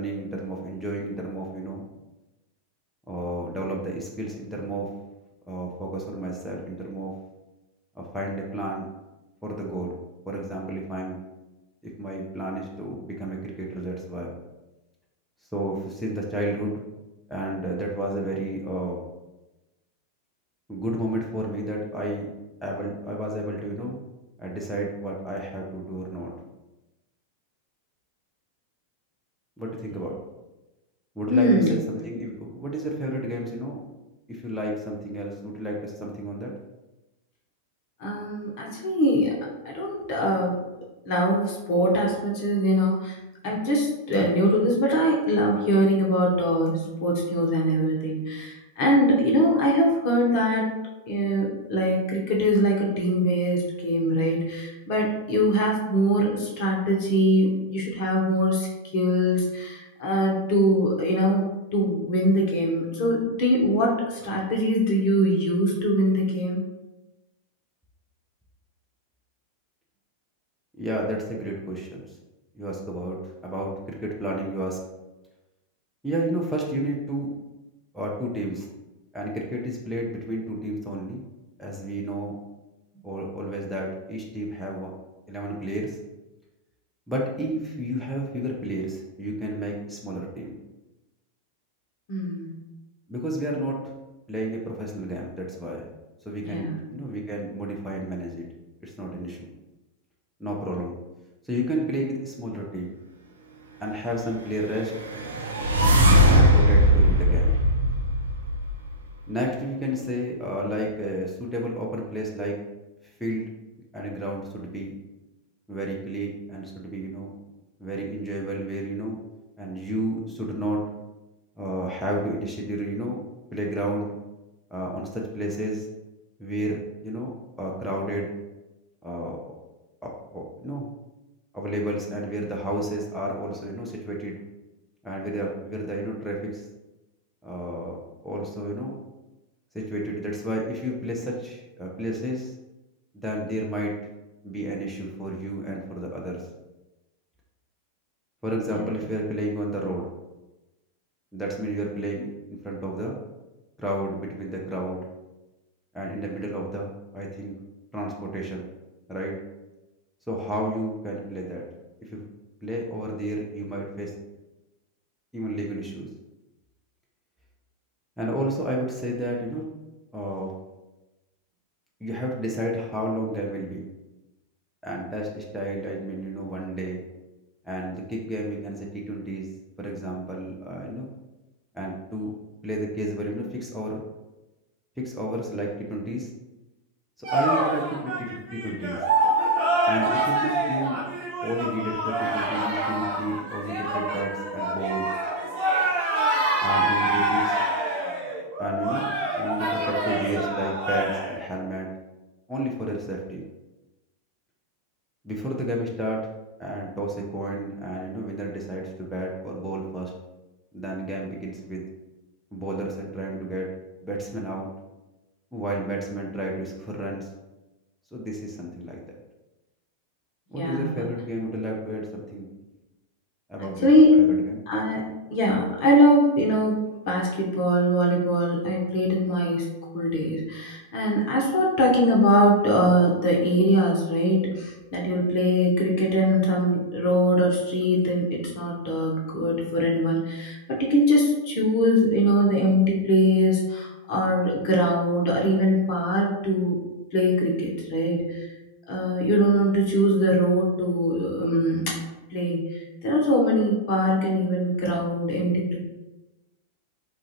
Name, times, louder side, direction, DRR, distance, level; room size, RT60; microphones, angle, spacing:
voice 1, 0.0-1.8 3.1-4.9 5.5-7.1 7.9-8.9 9.4-10.0 10.3-11.2 12.0-14.3 15.5-16.8 17.3-19.0 20.7-22.3 22.6-24.0 24.4-26.3 29.6-30.2 31.2-33.8 34.3-36.5 70.8-72.2 72.5-73.7 74.0-74.8 76.0-77.3 77.9-78.7 79.1-81.2 81.6-82.3 83.0-84.9 85.3-86.0 87.1-90.5 93.1-93.8 94.3-95.9 96.2-98.4 98.8-99.5 100.4-100.9 101.4-102.9 103.8-104.9 106.3-107.5 109.3-112.5 113.2-113.5 113.9-115.0 115.7-117.3 117.8-119.2 119.6-120.8 121.6-123.2 123.5-124.1 124.7-125.9 126.4-127.3 127.6-128.3 129.0-129.5 130.0-130.9 131.5-134.4 135.0-136.7 137.4-138.9 139.7-142.5 143.2-143.9 144.4-146.5 148.4-150.1 151.3-153.2 153.8-155.1 155.9-156.9 157.1-157.6 157.9-158.7 159.1-159.3 160.3-161.6 162.1-162.2 162.6-164.1 165.3-166.1 168.2-169.6 170.1-170.5 172.0-173.9 174.8-177.0 177.6-179.5 179.8-181.1 181.7-182.3 182.6-184.0 185.0-186.3 187.2-189.0 189.9-191.0 191.4-195.1 196.6-197.6 198.6-199.1 199.3-201.9 202.5-203.4 205.2-206.2 206.6-210.1 210.7-211.8 212.5-213.7 214.0-214.7 215.5-217.3 218.1-219.0 220.5-222.5 223.5-223.9 224.2-224.6, right 1 dB, ahead, -4 dB, 0.5 m, -31 dB
voice 2, 31.3-31.7 38.0-39.3 39.6-40.5 41.1-43.2 43.4-50.6 51.1-58.7 58.9-66.6 92.1-92.6 96.4-96.8 220.5-221.0 223.6-224.3 224.7-225.0 225.3-226.8 227.1-246.8 247.1-248.5 248.9-251.9 252.3-255.8, equal, 45° left, -1 dB, 0.8 m, -22 dB
sound 1, 104.8-108.9, equal, 70° right, 0.4 m, -19 dB
sound 2, 187.2-201.4, right 2 dB, 50° right, 1.1 m, -26 dB
3.9 x 2.4 x 2.7 m, 1.0 s
figure-of-eight pair, 90°, 0 cm